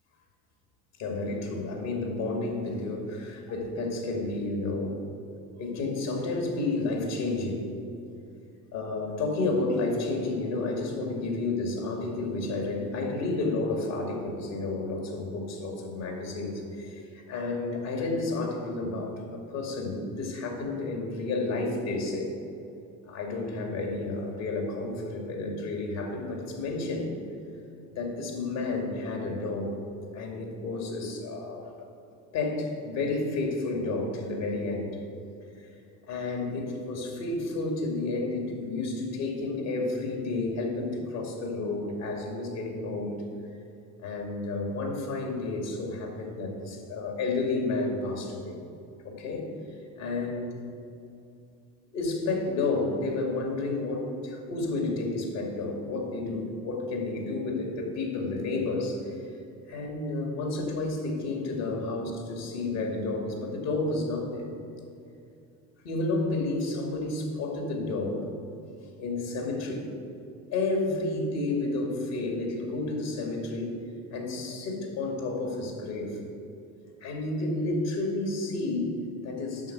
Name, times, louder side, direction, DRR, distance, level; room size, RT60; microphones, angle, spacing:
voice 1, 1.0-5.0 5.6-7.7 8.7-22.3 23.1-27.1 27.9-29.8 30.1-31.9 32.3-35.0 35.5-35.7 36.1-43.2 44.0-48.6 49.0-49.5 50.0-50.5 51.9-59.1 59.6-64.5 65.8-68.3 69.0-69.9 70.5-73.8 74.1-76.2 77.0-79.7, left 2 dB, 70° left, 2 dB, 2.5 m, -31 dB
9.3 x 6.6 x 6.9 m, 2.6 s
hypercardioid pair, 75°, 46 cm